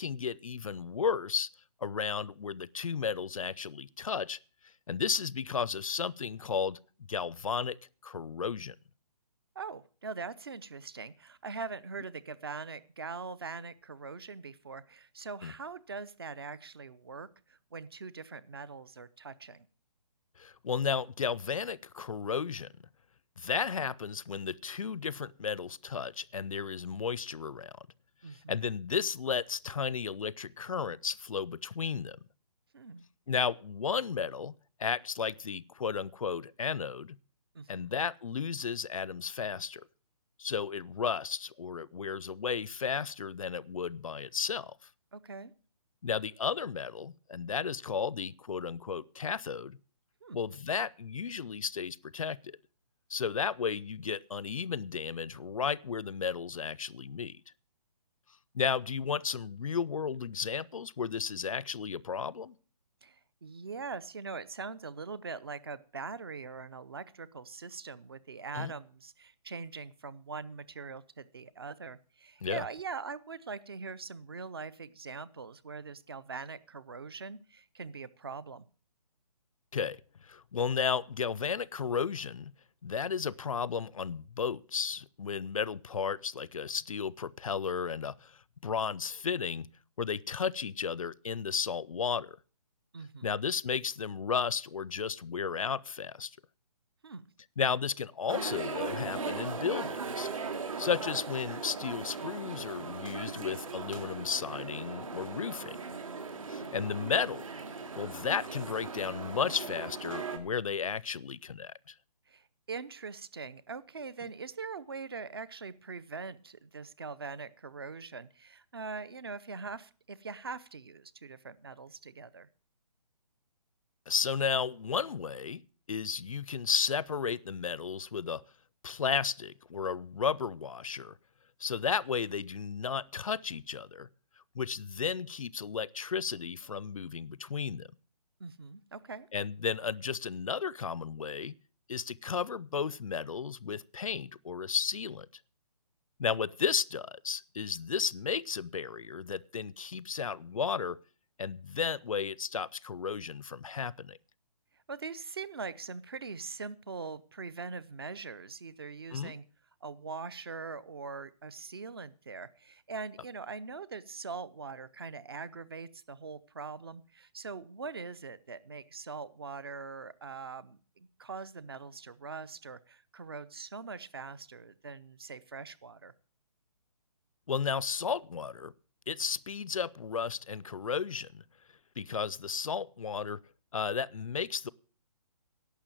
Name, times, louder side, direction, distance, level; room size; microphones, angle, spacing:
voice 1, 0.0-1.5 1.8-4.4 4.9-6.8 7.1-8.8 15.4-15.5 20.4-22.7 23.4-27.9 28.3-32.2 33.3-34.5 34.8-37.2 37.7-39.9 40.4-44.8 46.0-49.8 50.3-52.6 53.1-57.3 58.5-62.6 68.5-68.7 72.4-72.6 79.7-82.5 82.8-89.7 90.0-92.4 93.2-96.4 97.6-100.3 100.8-105.8 106.5-107.4 107.9-111.9 124.1-125.6 125.9-128.4 128.8-131.2 131.6-134.1 134.5-137.9 139.3-141.5 141.9-145.3 146.2-151.0 151.4-154.2 159.1-159.3 177.5-178.7 179.1-181.4 182.0-183.4 183.7-184.7, left 6 dB, 55° left, 0.5 m, -33 dB
voice 2, 9.6-19.7 28.2-28.6 32.7-33.0 37.5-38.0 45.1-45.5 50.2-50.4 63.0-78.6 92.9-93.4 97.0-97.2 112.3-122.5 138.4-139.3 154.9-159.4 159.8-176.1, right 4 dB, 35° right, 0.6 m, -42 dB
sound 1, 98.3-110.4, right 4 dB, 55° right, 2.4 m, -39 dB
11.5 x 7.0 x 9.0 m
hypercardioid pair, 175°, 20 cm